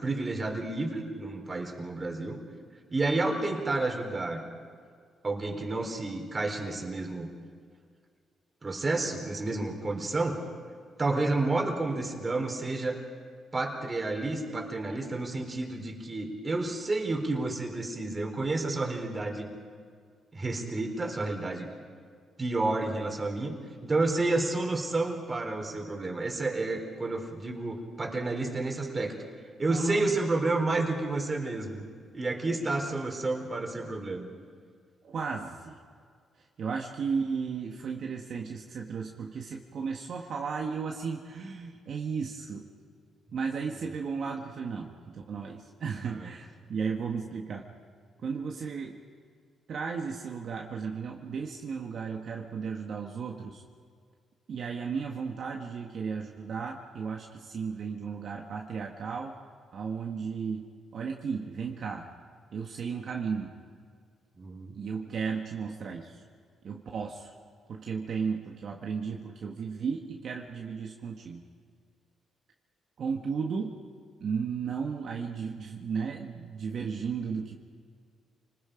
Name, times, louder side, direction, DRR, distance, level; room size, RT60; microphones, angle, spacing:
voice 1, 0.0-2.4 2.9-4.4 5.2-7.3 8.6-10.4 11.0-13.0 13.5-19.5 20.3-21.7 22.4-23.6 23.8-29.1 29.6-31.8 32.1-34.3 46.1-46.3 64.4-64.7, right 2 dB, 30° right, 2 dB, 3.9 m, -30 dB
voice 2, 29.7-30.1 35.0-35.8 36.4-42.7 43.3-47.7 48.2-49.0 49.7-53.6 54.5-59.4 59.7-60.6 60.9-62.1 62.5-63.5 64.7-66.2 66.6-67.3 67.7-71.4 73.0-73.8 74.2-77.5, right 5 dB, 60° right, 1 dB, 1.5 m, -34 dB
29.0 x 20.0 x 5.2 m, 2.1 s
cardioid pair, 80°, 0 cm